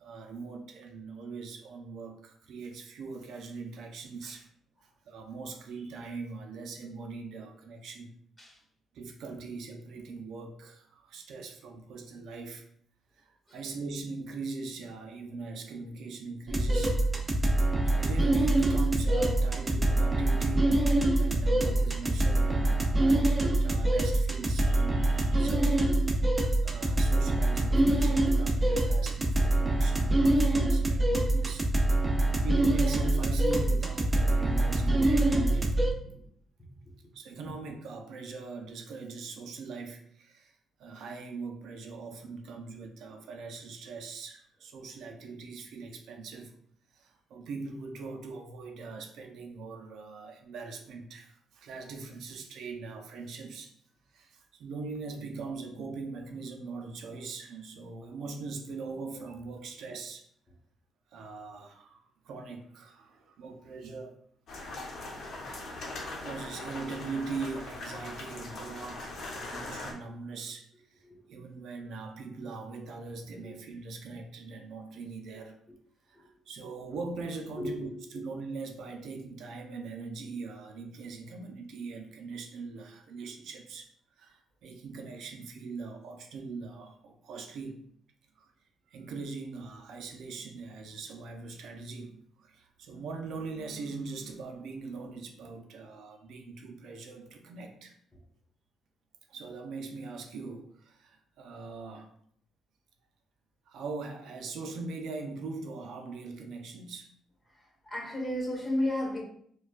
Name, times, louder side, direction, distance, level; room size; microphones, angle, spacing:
voice 1, 0.0-4.5 4.8-8.1 8.9-12.7 13.2-17.0 17.9-20.8 21.1-26.2 26.6-31.7 32.0-35.7 37.1-46.5 46.9-53.7 54.1-60.2 61.1-62.0 62.2-64.1 66.2-75.6 76.1-83.9 84.2-87.9 88.4-88.5 88.9-97.9 99.3-102.1 103.7-107.1, right 4 dB, 80° right, 0.5 m, -41 dB
sound 1, 16.5-35.9, right 1 dB, 20° right, 0.5 m, -25 dB
sound 2, 64.5-69.9, left 2 dB, 65° left, 0.8 m, -40 dB
voice 2, 77.6-78.2 107.8-109.2, left 1 dB, 10° left, 1.5 m, -33 dB
4.3 x 2.3 x 2.4 m
cardioid pair, 90°, 0 cm